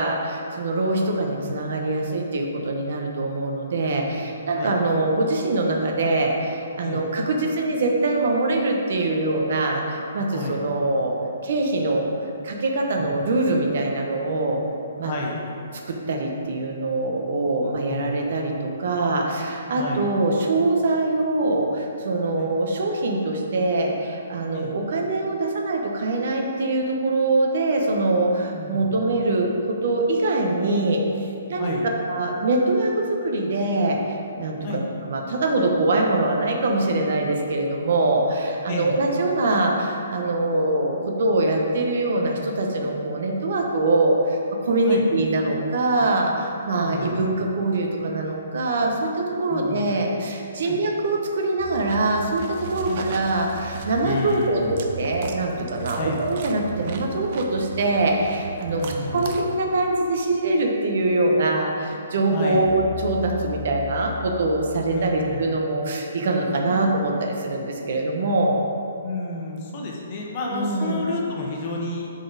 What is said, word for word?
その浪費とかに繋がりやすいっていうことになると思うので、なんかあの、ご自身の中で、あの、確実に絶対守れるっていうような、まずそはい。の、経費のかけ方のルールみたいなのを、まずはい。作ったりっていうのを、ま、やられたりとか、あはい。と商材をそはい。の、商品として、あの、ええ。お金を出さないと買えないっていうところで、その、うんうん。求めること以外に、何かはい。ネットワーク作りで、なんとはい。かまあ、タダほど怖いものはないかもしれないですけれども、あの、同ええ。じような、あの、ことをやってるような人たちのこうネットワークを、ま、コミュはい。ニティなのか、まあ、異文化交流とかなのか、そういったとこうんうん。ろで、はい。人脈を作りながら、そういったところから、生情報として、なんていうかな、はい。お金じゃなくて生情報として、あの、口コミ的な感じで仕入れるっていうような情はい。報調達みたいなことをされたりすうんうん。るのもいかがかなと思ったりするんですけれども。うーん、そうですね。ま、あの、そのルーうん。トも非常に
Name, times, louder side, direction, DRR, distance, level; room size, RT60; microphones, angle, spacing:
voice 1, 0.0-12.1 12.4-14.6 15.0-15.1 15.9-31.7 32.0-34.6 35.1-58.8 59.1-68.6 70.5-71.1, right 2 dB, 50° right, 1 dB, 0.9 m, -23 dB
voice 2, 4.0-4.7 6.8-7.0 10.3-10.6 13.0-13.1 15.0-15.4 17.9-18.2 19.8-20.1 22.4-22.5 24.5-24.7 28.5-29.0 31.6-31.9 34.6-34.9 38.7-39.0 44.9-45.0 46.8-47.2 49.5-50.0 50.6-50.8 52.9-53.0 54.0-54.8 55.9-56.2 58.7-59.4 62.3-62.7 64.9-65.5 66.7-66.8 69.0-72.1, left 2 dB, 30° left, -2 dB, 0.9 m, -31 dB
sound 1, 51.6-59.6, right 5 dB, 35° right, 0.5 m, -36 dB
sound 2, 62.5-65.7, left 6 dB, 5° left, 1.3 m, -37 dB
10.5 x 4.1 x 4.0 m, 2.7 s
hypercardioid pair, 170°, 0 cm